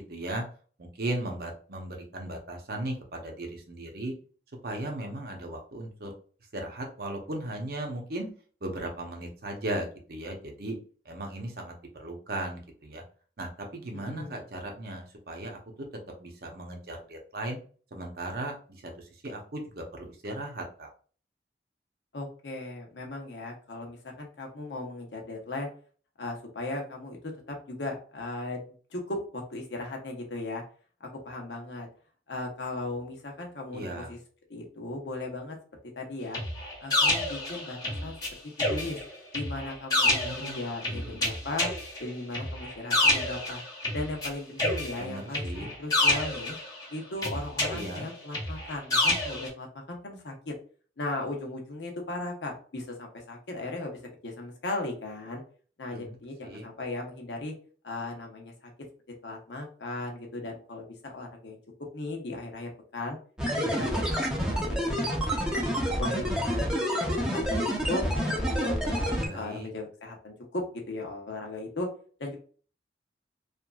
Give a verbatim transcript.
gitu ya. Mungkin membat memberikan batasan nih kepada diri sendiri supaya memang ada waktu untuk istirahat walaupun hanya mungkin beberapa menit saja gitu ya. Jadi memang ini sangat diperlukan gitu ya. Nah, tapi gimana Mhm. Kak caranya supaya aku tuh tetap bisa mengejar deadline sementara di satu sisi aku juga perlu istirahat, Kak? Oke, memang ya kalau misalkan kamu mau mengejar deadline, eee, supaya kamu itu tetap juga, eee, cukup waktu istirahatnya gitu ya, aku paham banget. Eee, kalau misalkan kamu di Iya, posisi seperti itu, boleh banget seperti tadi ya, eee, kamu bikin batasan seperti to do list, di mana kamu itu kerjanya jam berapa dan di mana kamu istirahatnya jam berapa. Dan yang paling penting nih ya, yang bener paling sih. krusial nih, itu orang-orang Iya, yang telat makan, bahkan kalau udah telat makan kan sakit. Nah, ujung-ujungnya itu parah, Kak. Bisa sampai sakit, akhirnya nggak bisa kerja sama sekali kan. Nah, bener jadinya jangan sih. sampai ya menghindari, eee, namanya sakit seperti telat makan gitu dan kalau bisa olahraga yang cukup nih di akhir-akhir pekan. Dan jangan lupa untuk menjaga kesehatan sesuai dengan anjuran dokter untuk, eee, Baik, menjaga kesehatan cukup gitu ya olahraga itu dan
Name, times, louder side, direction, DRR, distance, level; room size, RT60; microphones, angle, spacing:
voice 1, 0.1-0.4 0.8-4.1 4.6-6.1 6.5-8.3 8.6-10.8 11.1-11.7 12.0-13.0 13.4-15.6 16.2-17.6 17.9-18.5 18.8-18.9 19.2-20.9 33.7-34.1 40.2-40.6 40.9-41.2 45.0-45.7 47.7-48.1 55.9-56.2 56.5-56.6 69.2-69.7, right 1 dB, 55° right, 2 dB, 0.7 m, -36 dB
voice 2, 13.9-14.4 22.1-25.7 26.2-30.6 31.0-31.9 32.3-34.2 34.5-35.6 36.0-36.4 36.8-38.2 38.6-39.0 39.3-41.7 42.0-43.6 43.9-46.6 46.9-50.5 51.0-55.4 55.8-57.5 57.8-58.5 59.2-61.6 61.9-63.2 63.7-65.6 66.0-69.0 69.3-71.9 72.2-72.4, left 2 dB, 75° left, 1 dB, 0.8 m, -37 dB
sound 1, 36.3-38.3 38.6-44.3 44.6-46.8 47.2-49.5, left 2 dB, 20° left, 0.9 m, -28 dB
sound 2, 63.4-69.3, equal, 5° right, 0.5 m, -28 dB
2.9 x 2.4 x 2.3 m, 0.42 s
head